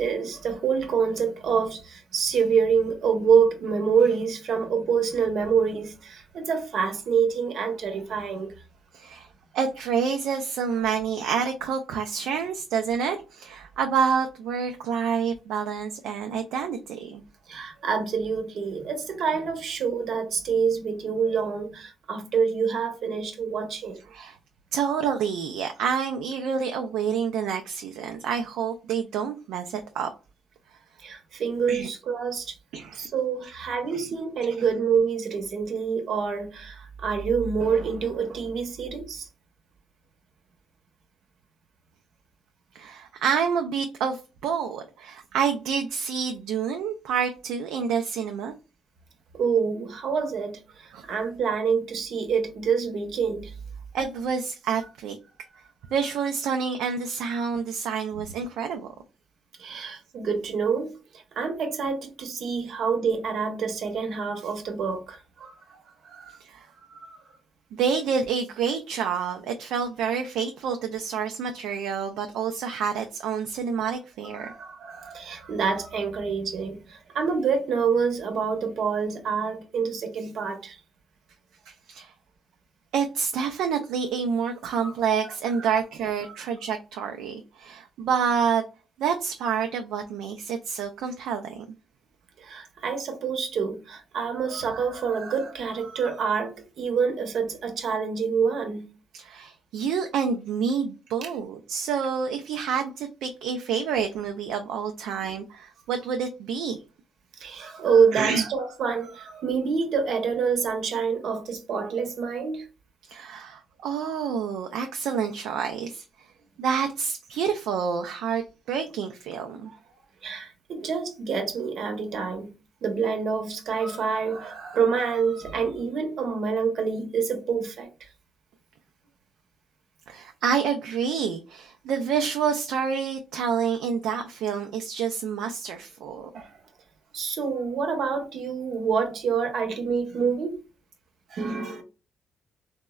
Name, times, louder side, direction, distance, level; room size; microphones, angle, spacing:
voice 1, 0.0-8.5 17.5-24.0 31.0-32.6 33.0-39.3 49.3-53.5 59.6-66.4 66.9-67.4 74.3-80.8 84.8-84.9 85.2-85.8 86.2-86.4 92.4-98.9 101.2-101.3 107.3-112.7 119.9-122.5 122.8-128.1 136.3-136.6 137.1-140.6 141.3-141.8, right 6 dB, 65° right, 0.8 m, -27 dB
voice 2, 8.9-9.3 9.5-17.2 24.1-24.4 24.7-30.1 31.7-31.9 32.7-33.1 42.7-48.5 50.9-51.0 53.9-55.2 55.9-58.9 66.4-66.7 67.7-74.5 81.7-82.1 82.9-88.6 89.0-91.6 99.1-106.8 108.1-108.4 113.1-116.0 116.6-118.4 118.7-119.7 130.1-136.3, right 6 dB, 85° right, 0.3 m, -28 dB
3.4 x 2.1 x 2.2 m
cardioid pair, 90°, 0 cm